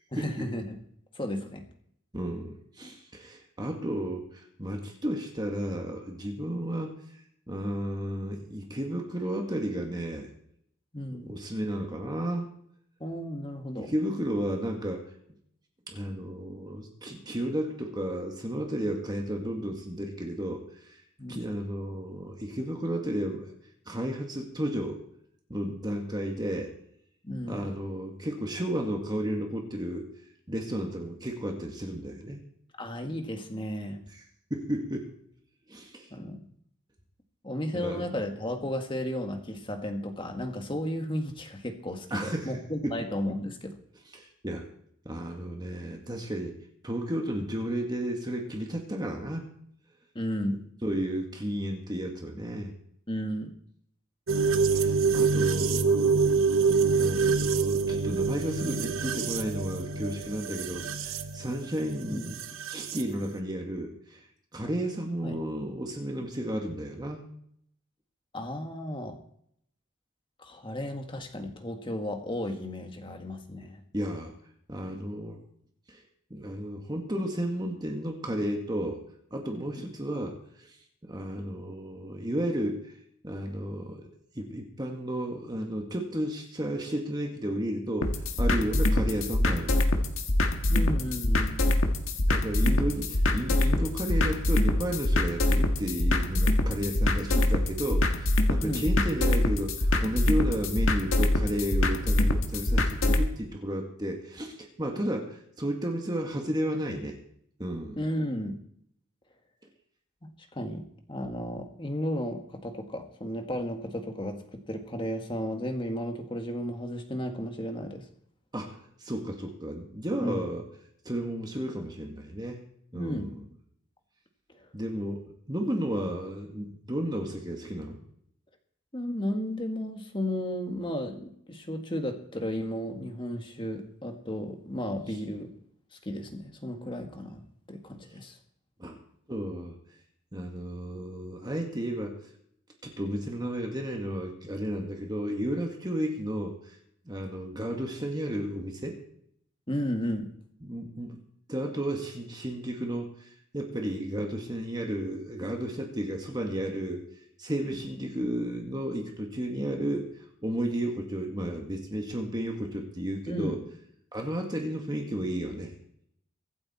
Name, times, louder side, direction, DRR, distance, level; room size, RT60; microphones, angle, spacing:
voice 1, 0.1-0.8 1.1-1.6 10.9-11.3 13.0-13.9 21.2-21.4 27.2-27.7 32.8-34.0 36.1-36.5 37.4-43.8 50.2-50.6 53.1-53.5 62.1-62.3 65.2-65.4 68.3-69.2 70.4-73.8 90.7-91.8 98.6-98.8 108.0-108.6 110.2-110.8 111.1-118.0 120.2-120.5 122.9-123.3 124.6-124.7 128.9-135.5 136.1-137.4 137.7-138.4 149.7-150.3 163.3-163.6, equal, 25° left, 4 dB, 1.9 m, -34 dB
voice 2, 2.1-10.3 11.1-12.5 13.9-15.0 15.9-21.0 21.3-23.5 23.8-25.0 25.5-26.7 27.4-30.1 30.5-32.4 34.1-34.2 34.5-35.1 35.7-36.1 37.7-38.1 42.1-43.1 44.1-44.7 45.0-46.6 46.8-49.5 50.8-52.7 54.7-56.4 56.9-62.4 62.7-64.3 64.5-67.3 73.9-74.3 74.7-75.4 75.9-76.0 76.3-79.0 79.3-80.8 81.0-82.9 83.2-84.1 84.3-89.8 92.2-107.2 107.6-108.0 118.5-120.6 121.0-123.4 124.7-128.0 138.1-138.2 138.8-139.0 139.3-139.7 140.3-142.2 142.8-146.8 147.0-149.0 150.6-151.2 151.5-157.0 157.4-160.1 160.4-163.6 164.1-165.7, right 1 dB, 20° right, 2 dB, 1.9 m, -33 dB
sound 1, 54.3-63.0, right 4 dB, 75° right, 1.1 m, -26 dB
sound 2, 88.0-103.3, left 1 dB, 75° left, 1.8 m, -25 dB
24.0 x 8.6 x 4.4 m, 0.68 s
head